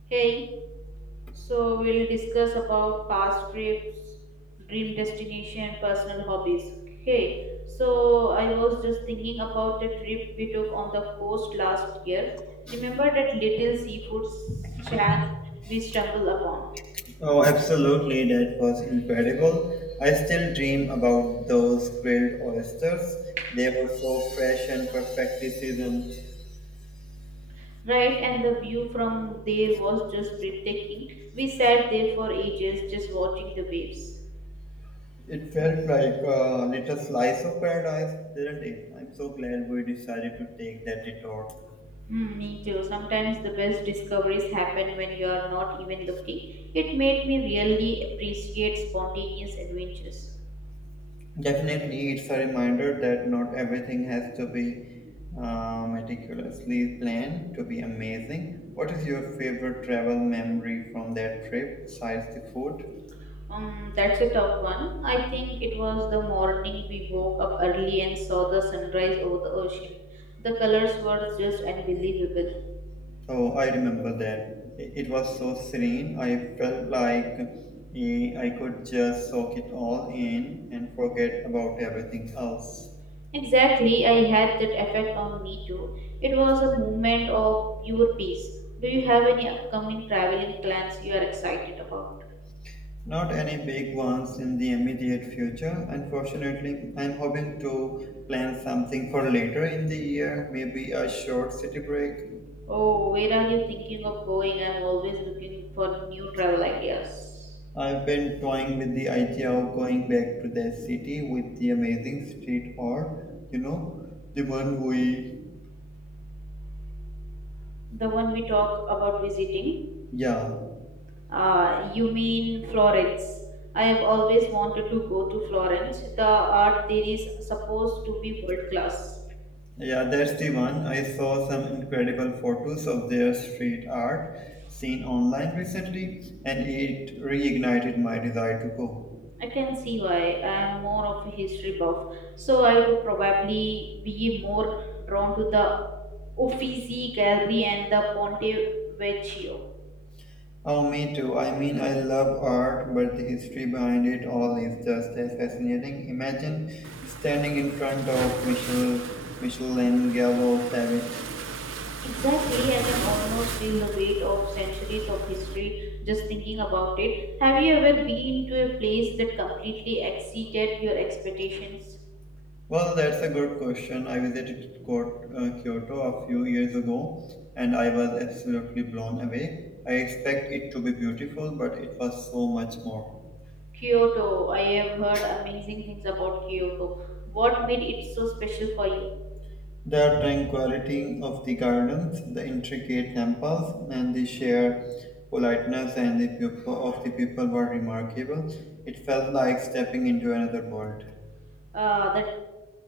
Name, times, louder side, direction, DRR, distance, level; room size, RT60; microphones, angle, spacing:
voice 1, 1.5-2.1 2.3-3.7 4.7-6.6 7.1-7.3 7.8-9.7 10.0-11.8 12.1-12.2 12.7-14.2 14.8-15.2 15.7-16.6 23.4-23.5 27.9-30.7 31.4-33.3 33.7-33.8 42.1-46.4 46.7-48.7 48.9-49.8 63.5-69.8 70.6-72.5 83.3-85.9 86.3-87.5 87.9-88.3 88.8-91.6 91.9-92.0 102.7-105.1 105.5-105.9 106.2-107.0 118.0-119.7 121.3-123.1 123.7-125.8 126.2-127.2 127.7-128.9 139.5-141.1 141.4-141.9 142.4-144.7 145.1-145.7 146.4-148.6 149.0-149.6 162.2-165.2 165.5-165.7 166.1-167.1 167.4-169.0 169.4-171.0 171.4-171.5 183.8-185.8 186.2-186.9 187.3-189.0 201.7-202.3, right 1 dB, 35° right, 1 dB, 1.1 m, -25 dB
voice 2, 14.5-15.2 15.6-15.8 17.2-23.2 23.5-26.2 35.3-41.5 51.4-54.9 55.3-62.3 62.5-62.8 73.3-74.5 74.8-77.5 77.9-82.8 92.6-92.8 93.1-98.0 98.3-102.1 107.7-113.1 113.5-113.9 114.3-115.4 120.1-120.6 129.8-134.5 134.8-136.2 136.4-139.0 150.6-156.9 157.2-159.0 159.4-161.2 172.7-177.2 177.6-179.6 179.8-183.1 184.1-184.3 185.1-185.2 189.9-194.9 195.3-198.6 198.9-201.0, equal, 5° left, 0 dB, 2.0 m, -27 dB
Waves surf, 156.8-165.6, right 4 dB, 65° right, 0.8 m, -35 dB
20.0 x 17.5 x 3.0 m, 1.1 s
head